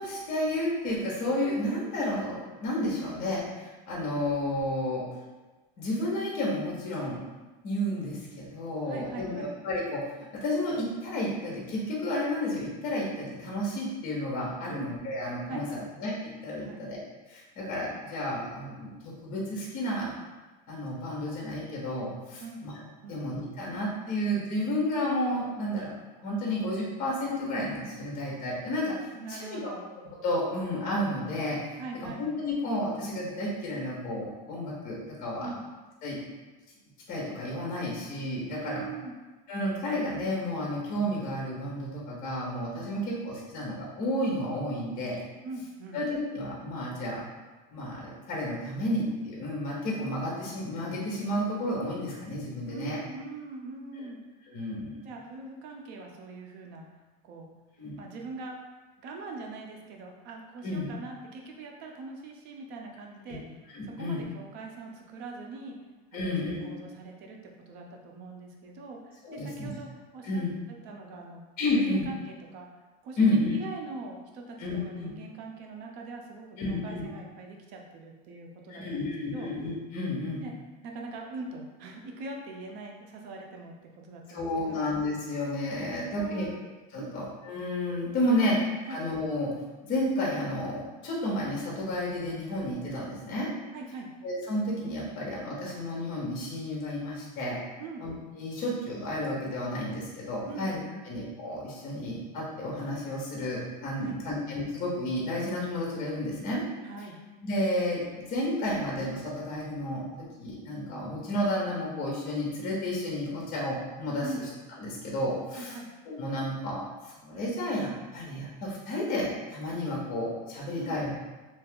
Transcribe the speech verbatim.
してあげるっていうか、そういうなんだろう、なんでしょうね。あの、自分の意見ももちろん言うんですけはいど、でもやっはいはい。ぱりこう、私も行ったら行ったで、結局あれなんですよ、行ったら行ったで楽しいっていうのがあるので、あのコンはい。サートね、行ったら行っはい。たで。だから、じゃあ、あの、特別好きなあのバンドじゃないけど、はい。ま、でもいいかなっていう自分がもうなんだろう、ほんとにごじゅっパーセントぐらいなんですよね、大体。で、なんか趣味がなるほど。もともと、うん、合うので、はいはいはい。だからほんとにこう、私が大っ嫌いなこう、音楽とかは、うん。絶対ききたいとか言わないし、だから、うんうん。うん、彼がね、もうあの興味があるバンドとかが、もう私も結構好きなのが多いのは多いんで、うんうん。そういう時には、まあ、じゃあ、まあ、彼のためにっていう、うん、ま、結構曲がってし曲げてしまうところが多いんですかね、自分うーでね。ん、うーん。うん、うん。じゃあ、夫婦関係はそういう風な、こう、うん。ま、自分が我慢じゃないですけど、あ、こうしようかうん。なって結局やったら楽しいしみたいな感じで、そこまでうんうん。境界線を作らずに、あの、日々うんうん。行動されてるってことだったと思うんですけど、で、そうですね。先ほどおっしゃっうん。てたのが、あの、友人関係とか、ご主うんうん。人以外の人たちとの人うんうん。間関係の中ではすごく境界うんうん。線がいっぱいできちゃってるっていうことだったんですけど、うんうんうんうん。うんうん。ね、なかなか、うんと、行くよって言えない、誘われてもってことだったんですけど、そうなんですよね。特にそういうちょっと、うーん、でもね、あはい。の、前回あの、ちょっと前に里帰りで日本に行ってたんですね。はいはい。で、そん時にやっぱりあの、私の日本に親友がいまして、うん。ほんとにしょっちゅう会えるわけではないんですけど、うん。帰るたびにこう一緒に会ってお話をするかんはい。関係のすごくいい大事な友達がいるんですね。はい。で、前回までの里帰りの時なんかは、うちの旦那もこう一緒に連れて一緒にお茶を友達とうん。してたんですけど、はいはい。でもなんか、それじゃあやっぱりやっぱふたりでたまにはこう喋りたい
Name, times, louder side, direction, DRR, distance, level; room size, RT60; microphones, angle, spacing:
voice 1, 0.0-5.0 5.8-7.2 7.6-10.0 10.3-15.7 16.0-16.1 16.4-17.0 17.3-20.1 20.7-22.7 23.1-25.9 26.2-28.9 29.3-29.7 30.2-31.7 32.0-35.5 36.0-36.2 37.1-38.8 39.5-45.2 45.9-47.2 47.7-53.0 54.5-55.0 57.8-58.0 60.6-60.9 63.3-63.4 63.7-64.2 66.1-66.7 69.2-69.7 70.2-70.5 71.6-72.0 73.2-73.5 74.6-75.1 76.6-77.0 78.7-80.4 84.3-86.5 86.9-88.6 88.9-89.5 89.9-93.5 94.2-97.6 98.0-98.1 98.4-100.8 101.1-106.6 107.4-114.3 114.8-115.7 116.1-121.1, left 1 dB, 45° left, -4 dB, 0.9 m, -31 dB
voice 2, 8.8-9.5 14.6-14.9 15.5-15.9 16.6-16.8 22.4-22.6 23.0-23.2 29.1-29.9 31.8-32.2 35.4-35.6 38.5-39.1 45.4-46.0 52.7-54.2 55.0-56.9 57.2-57.5 58.0-58.6 59.0-63.6 64.0-65.8 66.1-67.4 67.7-69.9 70.1-70.4 70.7-71.4 71.7-72.7 73.0-79.5 80.4-80.5 80.8-84.8 85.9-86.6 87.0-87.2 88.4-88.6 88.9-89.0 93.7-94.1 97.8-98.1 100.5-101.1 104.0-104.4 106.8-107.2 114.2-114.4 115.5-115.9 120.7-121.0, right 3 dB, 55° right, 1 dB, 0.6 m, -42 dB
2.8 x 2.3 x 3.6 m, 1.2 s
supercardioid pair, 145°, 21 cm